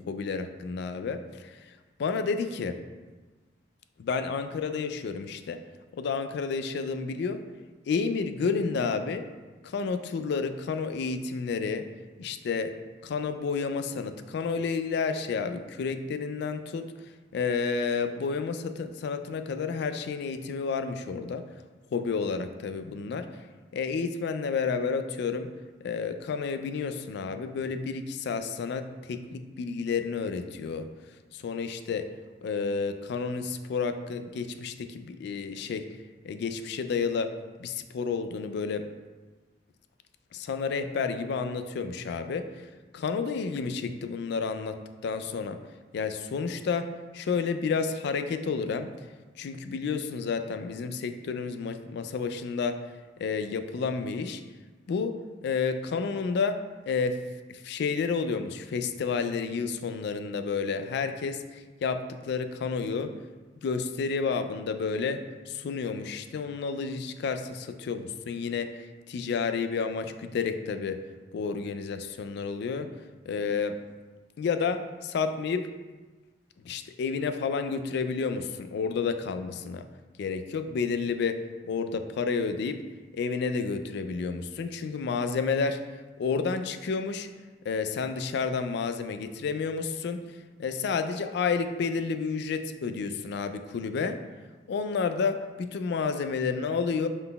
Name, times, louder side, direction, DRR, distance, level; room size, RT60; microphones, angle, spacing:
voice 1, 0.0-1.6 2.0-2.8 4.0-5.6 5.9-7.4 7.9-9.3 9.6-11.8 12.2-12.7 13.0-16.9 17.3-21.4 21.9-23.3 23.7-25.5 25.8-30.9 31.3-32.1 32.4-35.9 36.2-37.3 37.6-38.8 40.3-42.5 42.9-44.8 45.0-45.6 45.9-46.9 47.1-48.9 49.4-52.8 53.2-54.4 54.9-55.1 55.4-56.6 56.9-57.2 57.5-63.1 63.6-71.0 71.3-72.9 73.3-73.8 74.4-75.7 76.6-79.8 80.2-81.4 81.6-82.8 83.1-85.8 86.2-87.3 87.6-90.2 90.6-94.2 94.7-97.1, left 5 dB, 65° left, 9 dB, 0.3 m, -30 dB
5.5 x 3.9 x 2.2 m, 1.3 s
head